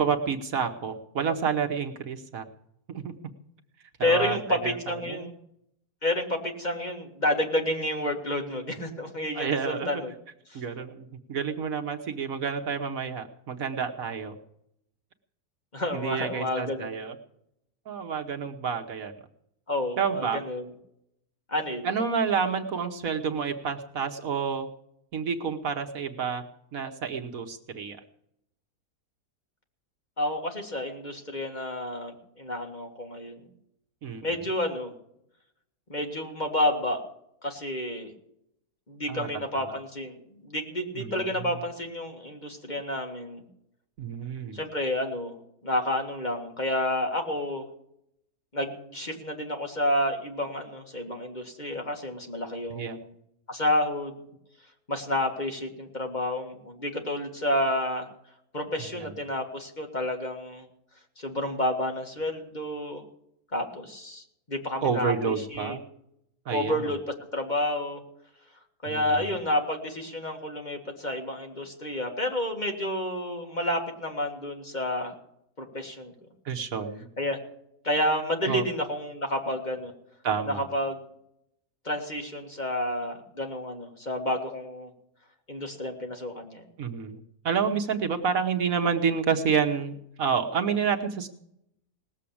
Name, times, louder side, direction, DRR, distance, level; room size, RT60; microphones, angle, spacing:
voice 1, 0.0-2.5 2.9-3.1 4.0-5.3 9.3-9.9 10.5-14.4 15.9-17.1 17.9-19.1 20.0-20.4 21.8-24.7 25.1-26.4 26.7-28.0 34.0-34.3 39.1-39.3 39.5-39.8 40.9-41.5 44.0-44.6 52.7-53.0 59.0-59.1 64.8-65.8 66.4-67.0 68.9-69.2 76.4-77.1 78.5-78.6 80.2-80.7 86.8-87.2 87.4-91.3, right 6 dB, 60° right, 5 dB, 1.5 m, -29 dB
voice 2, 4.0-5.4 6.0-10.1 10.5-10.6 15.7-16.9 19.7-20.6 21.5-21.9 30.2-33.4 34.2-34.9 35.9-37.0 37.4-38.1 38.9-40.2 40.4-43.4 44.5-45.4 45.6-47.7 48.5-53.1 53.5-54.2 54.9-58.1 58.5-60.7 61.2-63.0 63.5-65.8 66.5-67.0 67.3-68.0 68.8-75.1 75.6-76.1 77.2-77.4 77.8-79.9 80.5-81.0 81.8-84.9 85.5-86.6, left 1 dB, 30° left, 3 dB, 1.9 m, -30 dB
19.0 x 7.5 x 8.6 m, 0.75 s
omnidirectional pair, 1.7 m